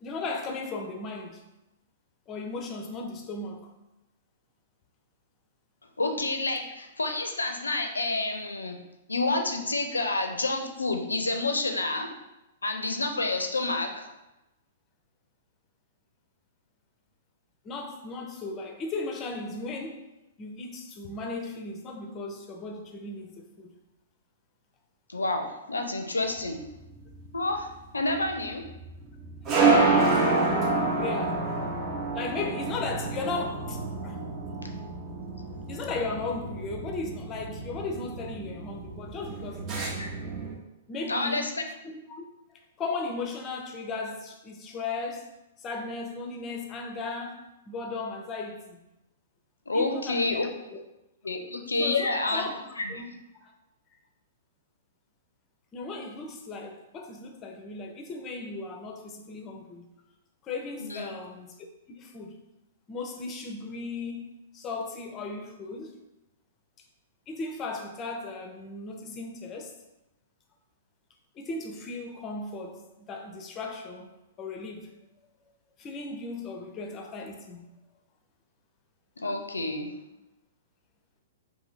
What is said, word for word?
The hunger is coming from the mind or emotions, not the stomach. Okay, like for instance now, um you want to take um junk food, is emotional and it's not for your stomach. Not not so like eating emotionally is when you eat to manage feelings, not because your body truly needs the food. Wow, that's interesting. Oh, I never knew. Yeah. Like maybe it's not that you're not it's not that you're hungry. Your body is not like your body is not telling you you're hungry, but just because it's I maybe understand. common emotional triggers is stress, sadness, loneliness, anger, boredom, anxiety. Even Okay, happiness. okay, okay, So so so yeah. you know, when it looks like what it looks like in real life, eating when you are not physically hungry, cravings um specific food, mostly sugary, salty, oily food, eating fast without um, noticing taste, eating to feel comfort, that distraction or relief, feeling guilt or regret after eating. Okay.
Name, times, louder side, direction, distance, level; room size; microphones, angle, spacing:
voice 1, 0.0-1.4 2.3-3.7 17.6-20.1 20.4-23.7 26.3-26.4 31.0-31.5 32.1-34.3 35.7-39.7 40.9-41.6 41.8-42.2 42.5-45.3 45.6-48.8 49.7-50.4 50.7-50.8 51.2-51.4 51.8-52.6 52.9-53.0 53.4-53.5 55.7-59.8 60.4-61.6 61.9-62.4 62.9-65.9 67.3-69.7 71.4-74.1 74.4-74.9 75.8-77.6, left 3 dB, 25° left, 0.5 m, -36 dB
voice 2, 6.0-8.8 9.1-12.1 12.6-14.1 25.1-26.6 27.3-28.6 40.0-40.1 41.1-41.5 49.7-50.4 51.2-52.5 52.8-53.0 60.8-61.1 79.2-79.9, left 2 dB, 75° left, 0.4 m, -29 dB
sound 1, 26.5-40.5, right 3 dB, 30° right, 0.6 m, -28 dB
2.7 x 2.7 x 4.0 m
figure-of-eight pair, 110°, 0 cm